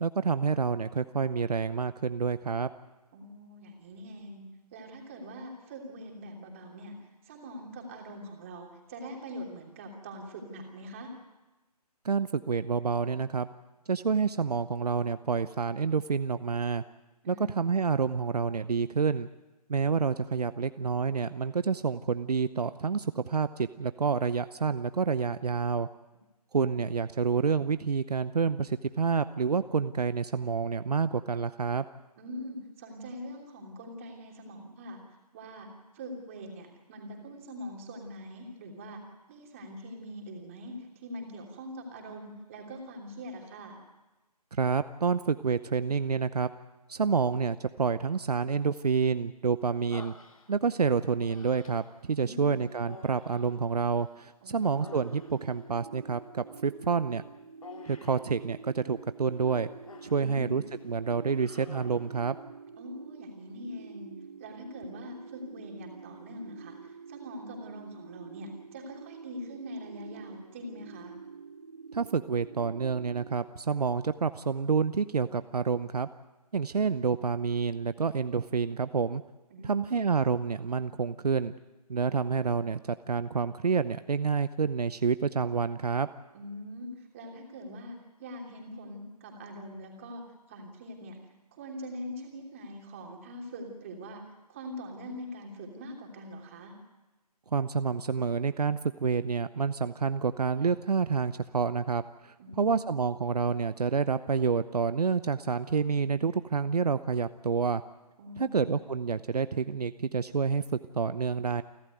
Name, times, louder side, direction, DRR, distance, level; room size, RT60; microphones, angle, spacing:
voice 1, 0.0-2.7 12.0-13.5 13.9-16.8 17.3-19.3 19.7-25.9 26.5-31.8 44.6-46.5 46.9-50.1 50.5-57.2 57.9-59.7 60.0-62.4 71.9-76.1 76.5-79.2 79.6-81.5 81.9-86.1 97.5-107.8 108.4-111.6, right 5 dB, 70° right, 12 dB, 0.8 m, -28 dB
voice 2, 3.1-4.4 4.7-7.0 7.2-11.1 17.2-17.5 32.2-35.0 35.3-35.7 35.9-39.0 39.3-43.8 52.2-52.6 54.4-54.9 60.1-60.6 62.8-64.1 64.4-71.1 79.5-80.1 86.3-90.2 90.5-91.2 91.5-94.2 94.5-96.7 102.4-102.9 108.2-108.7, equal, 20° right, 1 dB, 3.0 m, -43 dB
Human voice, 49.9-50.8 51.3-52.0 52.8-54.2 54.6-55.6 57.6-58.3 59.3-60.4 60.7-60.9 61.4-62.1, left 4 dB, 55° left, 2.3 m, -50 dB
sound 1, 54.5-73.4, right 5 dB, 50° right, 1.9 m, -47 dB
29.0 x 12.0 x 9.1 m, 1.1 s
hypercardioid pair, 170°, 21 cm